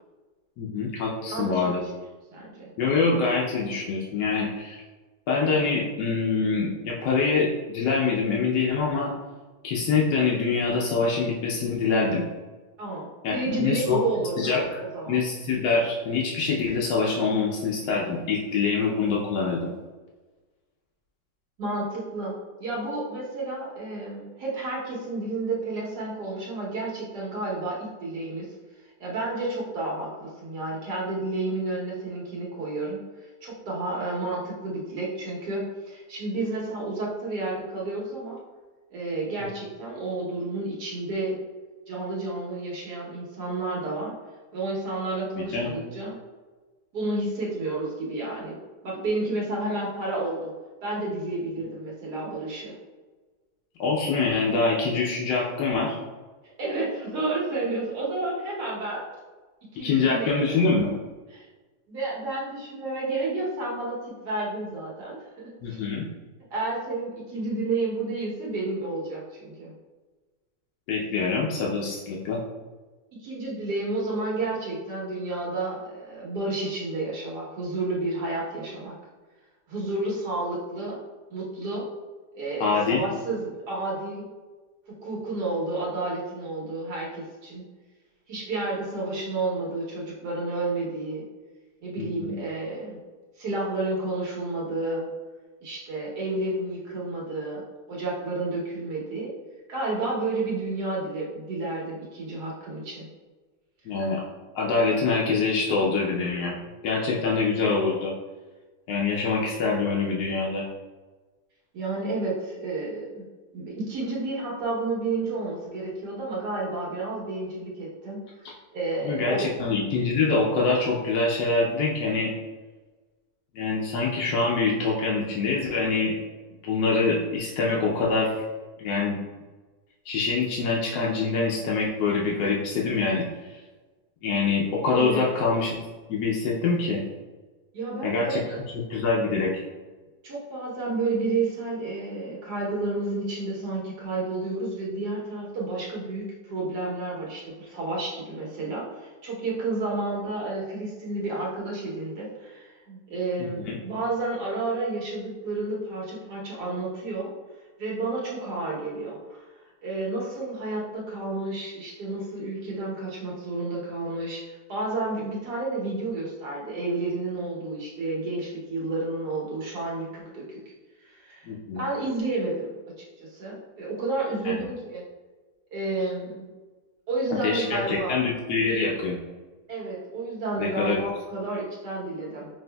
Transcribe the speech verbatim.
Hı hı, haklısın bu Yanlış mı arada. düşünüyorum sence? Yo, yo, gayet iyi düşünüyorsun. Yani ben de hani ım, ya parayı diler miydim emin değilim ama kesinlikle hani dünyada savaşın bitmesini dilerdim. Tamam. Yani Birinci ne dileğin o soğuk ne olurdu sıcak o zaman. ne siber hani hiçbir şekilde savaşın olmamasını isterdim. İlk dileğimi bunda kullanırdım. Mantıklı. Ya bu mesela e, hep herkesin dilinde pelesenk olmuş ama gerçekten galiba ilk dileğimiz. Ya bence çok daha haklısın. Yani kendi dileğimin önüne seninkini koyuyorum. Çok daha e, mantıklı bir dilek. Çünkü şimdi biz mesela uzakta bir yerde kalıyoruz ama e, gerçekten o durumun içinde canlı canlı yaşayan insanlar da var. Ve o insanlarla Bir de tanışmadıkça bunu hissetmiyoruz gibi yani. Bak benimki mesela hemen para oldu. Ben de dileyebilirdim mesela barışı. olsun yani daha ikinci, üçüncü hakkım var. Evet, doğru söylüyorsun. O zaman hemen ben ikinci İkinci hakkını dileğimi düşündün mü? ve ben düşünmeme gerek yok. Sen bana tip verdin zaten. Hı hı. Eğer senin ikinci dileğin bu değilse benim olacak çünkü. Bekliyorum sabırsızlıkla. İkinci dileğim o zaman gerçekten dünyada e, barış içinde yaşamak, huzurlu bir hayat yaşamak. Huzurlu, sağlıklı, mutlu, e, Adil. savaşsız, adil, hukukun olduğu, adaletin olduğu herkes için. Hiçbir yerde savaşın olmadığı, çocukların ölmediği, ne Hı bileyim hı. e, silahların konuşulmadığı, işte evlerin yıkılmadığı, ocakların dökülmediği. Galiba böyle bir dünya dile, dilerdim ikinci hakkım için. Yani adaletin herkese eşit olduğu bir dünya. Gerçekten de güzel olurdu. Yani yaşamak isterdim öyle bir dünyada. Yani evet, e, ikinci değil hatta bunun birinci olması gerekiyordu ama galiba biraz bencillik ettim. Ama E, o gerçekten de ikincide de o kadar çok güzel şeyler dedin ki hani yani sanki şu an bir ütopyanın içindeyiz ve hani bunları istemek o kadar yani şişenin içinden çıkan cinden istemek böyle bir garipsedim yani. Yani o kadar uzak evet. kalmışız gibi hissettim ki. Ya Ya ben de gerçekten çok güzel bir dilek. çok bazen böyle bireysel e, kaygılarımızın içinde sanki kayboluyoruz ve diğer tarafta başka büyük problemler var işte bu savaş gibi mesela. Çok yakın zamanda e, Filistinli bir arkadaş edindim. Hı E, hı. Bazen ara ara yaşadıklarını parça parça anlatıyor ve bana çok ağır geliyor. E, nasıl hayatta kalmış, işte nasıl ülkeden kaçmak zorunda kalmış. Bazen bir, bir tane de video gösterdi. Evlerinin olduğu, işte gençlik yıllarının olduğu, şu an yıkık dökük. Hı hı. Ben izleyemedim açıkçası ve o kadar Evet. üzüldüm ki. E, O yüzden de Ateş galiba, gerçekten düştüğü yeri yakıyor. evet, o yüzden de Ne kadar galiba bu kadar içten diledim.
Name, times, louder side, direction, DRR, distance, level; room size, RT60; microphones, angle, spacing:
voice 1, 0.6-1.8 2.8-4.8 5.3-9.1 9.6-12.2 13.2-14.0 14.4-14.8 15.1-19.7 45.4-45.7 53.8-56.0 59.8-61.0 65.6-66.1 70.9-72.4 82.6-83.0 92.0-92.3 103.9-104.2 104.5-106.6 106.8-108.1 108.9-110.6 119.0-122.3 123.5-126.1 126.6-128.3 128.8-129.2 130.1-133.2 134.2-135.7 136.1-137.0 138.0-138.4 138.9-139.5 153.4-153.8 171.5-171.8 174.4-174.5 177.4-179.2 180.6-181.0, left 4 dB, 85° left, -3 dB, 1.2 m, -25 dB
voice 2, 1.2-1.9 2.3-2.7 12.8-15.2 21.6-28.5 29.0-33.0 33.4-38.4 38.9-41.4 41.9-44.1 44.5-46.2 46.9-48.6 48.8-50.5 50.8-52.7 56.6-59.0 59.7-60.6 61.3-61.5 61.9-65.2 65.7-65.8 66.5-69.7 73.1-79.0 79.7-81.0 81.3-81.8 82.3-84.3 85.0-87.6 88.3-91.2 91.8-93.0 93.4-95.1 95.6-97.6 97.9-99.3 99.7-103.1 111.7-113.2 113.5-118.2 118.7-119.7 134.9-135.3 137.7-138.6 140.2-157.3 157.8-159.4 159.8-164.4 164.7-170.6 171.0-171.5 171.7-172.7 173.0-175.0 175.7-176.5 177.1-178.2 179.7-182.5, right 2 dB, 70° right, -5 dB, 1.5 m, -31 dB
6.0 x 2.6 x 2.2 m, 1.3 s
omnidirectional pair, 1.8 m